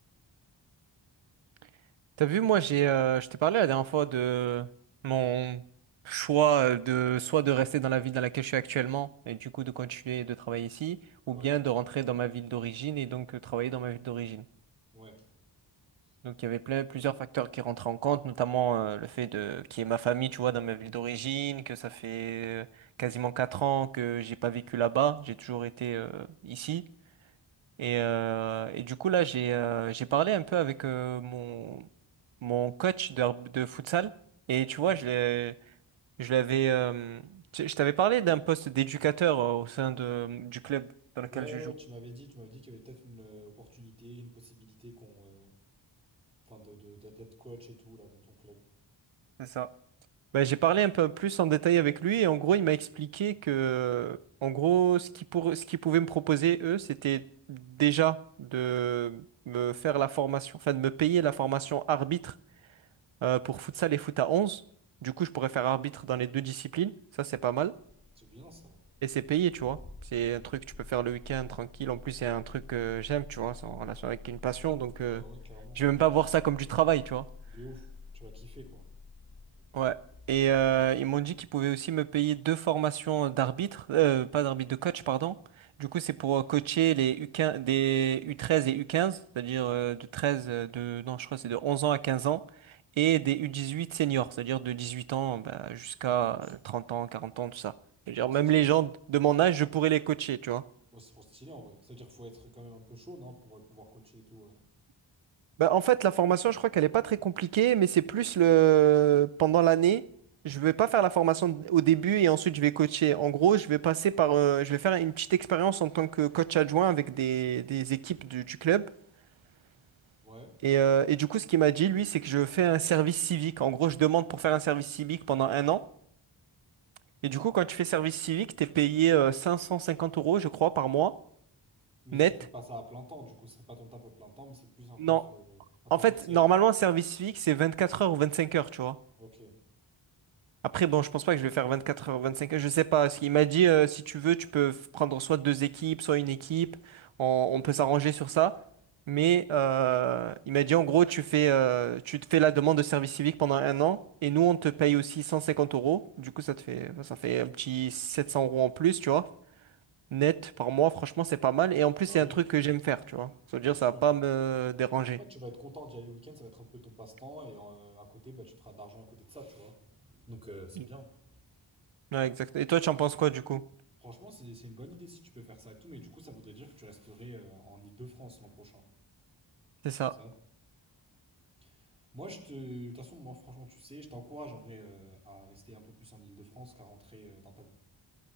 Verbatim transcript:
T'as vu, moi, j'ai, euh, je t'ai parlé la dernière fois de mon choix euh, de soit de rester dans la ville dans laquelle je suis actuellement et du coup de continuer de travailler ici, ou Ouais, bien de rentrer dans ma ville d'origine et donc euh, travailler dans ma ville d'origine. ouais, Donc il y avait plein, plusieurs facteurs qui rentraient en compte, notamment euh, le fait de qu'il y ait ma famille, tu vois, dans ma ville d'origine, que ça fait euh, quasiment quatre ans que j'ai pas vécu là-bas, j'ai toujours été euh, ici. Et, euh, et du coup là j'ai euh, j'ai parlé un peu avec euh, mon mon coach de, de futsal et tu vois je l'ai je l'avais euh, je je t'avais parlé d'un poste d'éducateur euh, au sein de du club dans lequel je ouais, joue. ouais, tu m'avais dit, tu m'avais dit qu'il y avait peut-être une euh, opportunité, une possibilité qu'on, euh, enfin, de, de- d'être d'être coach et tout là dans ton club. C'est ça. Ben, j'ai parlé un peu plus en détail avec lui et en gros il m'a expliqué que en gros ce qu'ils pour, ce qu'ils pouvaient me proposer eux c'était déjà de me faire la formation, enfin de me payer la formation arbitre euh, pour futsal et foot à onze. Du coup, je pourrais faire arbitre dans les deux disciplines. Ça, c'est pas mal. C'est bien ça. Et c'est payé, tu vois. C'est un truc que tu peux faire le week-end tranquille. En plus, c'est un truc que j'aime, tu vois. C'est en relation avec une passion. Donc, euh, Bah ouais, je carrément. vais même pas voir ça comme du travail, tu vois. De ouf, tu vas kiffer quoi. Ouais. Et euh, ils m'ont dit qu'ils pouvaient aussi me payer deux formations d'arbitre, euh, pas d'arbitre, de coach, pardon. Du coup, c'est pour coacher les U quinze, des U treize et U quinze, c'est-à-dire euh, de treize, euh, de, non, je crois que c'est de onze ans à quinze ans, et des U dix-huit seniors, c'est-à-dire de dix-huit ans bah, jusqu'à trente ans, quarante ans, tout ça. C'est-à-dire C'est même les gens de mon âge, je pourrais les coacher, tu vois. ouais, c'est trop stylé en vrai. Ça veut dire qu'il faut être quand même un peu chaud, non, pour euh, pouvoir coacher et tout. Ouais. Bah, en fait, la formation, je crois qu'elle est pas très compliquée, mais c'est plus le pendant l'année. Je vais pas faire la formation au début et ensuite je vais coacher. En gros, je vais passer par, euh, je vais faire une petite expérience en tant que coach adjoint avec des, des équipes du, du club. Ouais, Et, euh, et du coup, ce qu'il m'a dit, lui, c'est que je fais un service civique. En gros, je demande pour faire un service civique pendant un an. Et du coup, quand tu fais service civique, tu es payé euh, cinq cent cinquante euros, je crois, par mois, mais tu fais net. pas ça à plein temps, du coup, c'est pas ton taf à plein temps, mais c'est plus un taf Non. euh, à En temps fait, partiel. normalement, un service civique, c'est vingt-quatre heures ou vingt-cinq heures, tu vois. Ok, Après, bon, je pense pas que je vais faire vingt-quatre heures, vingt-cinq heures. Je sais pas. Il m'a dit, euh, si tu veux, tu peux f- prendre soit deux équipes, soit une équipe. On, on peut s'arranger sur ça. Mais euh, il m'a dit, en gros, tu fais, euh, tu te fais la demande de service civique pendant un an. Et nous, on te paye aussi cent cinquante euros. Du coup, ça te fait, ça fait un petit sept cents euros en plus, tu vois. Net par mois, franchement, c'est pas mal. Et en plus, c'est un ouais, truc que j'aime faire, tu vois. Ça veut dire, ouais, ça va ça va. pas me déranger. Ouais, tu vas être content d'y aller le week-end, ça va être un peu ton passe-temps, et euh, à côté, bah, tu te feras de l'argent à côté de ça, tu vois. Donc euh, c'est bien. Ouais, exact. Et toi, tu en penses quoi, du coup? Franchement, c'est c'est une bonne idée si tu peux faire ça et tout, mais du coup, ça voudrait dire que tu resterais euh, en Île-de-France l'an prochain. C'est C'est ça. ça? Moi, je te... De toute façon, moi, franchement, tu sais, je t'encourage en vrai euh, à rester un peu plus en Île-de-France qu'à rentrer euh, dans ta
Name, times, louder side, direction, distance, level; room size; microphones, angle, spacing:
voice 1, 2.2-4.7 5.0-5.6 6.1-11.0 11.3-14.4 16.2-22.7 23.0-26.8 27.8-31.9 32.4-34.1 34.5-35.5 36.2-40.9 41.2-41.5 49.4-49.7 50.3-57.2 57.5-62.3 63.2-64.6 65.0-66.9 67.2-67.7 69.0-69.8 70.1-70.6 70.9-75.2 75.8-77.3 79.7-80.0 80.3-97.7 98.1-100.6 105.6-110.0 110.4-118.9 120.6-125.8 127.2-131.1 132.1-132.3 135.0-135.2 135.9-139.0 140.6-148.6 149.1-159.3 160.1-165.2 172.1-173.6 179.8-180.2, right 11 dB, 80° right, 0.6 m, -27 dB
voice 2, 14.9-15.2 34.9-35.0 41.3-45.5 46.5-48.7 68.2-68.8 70.3-70.5 75.1-75.8 77.5-77.9 78.1-78.8 96.4-96.5 98.1-98.7 100.9-104.6 120.2-120.6 132.0-132.2 132.5-135.6 135.9-136.4 139.2-139.6 162.1-162.4 163.6-164.0 165.2-171.3 174.0-178.8 180.1-180.3 181.6-187.7, right 1 dB, 10° right, 3.9 m, -48 dB
Engine starting, 67.3-81.4, left 4 dB, 50° left, 6.2 m, -49 dB
15.0 x 14.5 x 6.0 m
wide cardioid pair, 85°, 46 cm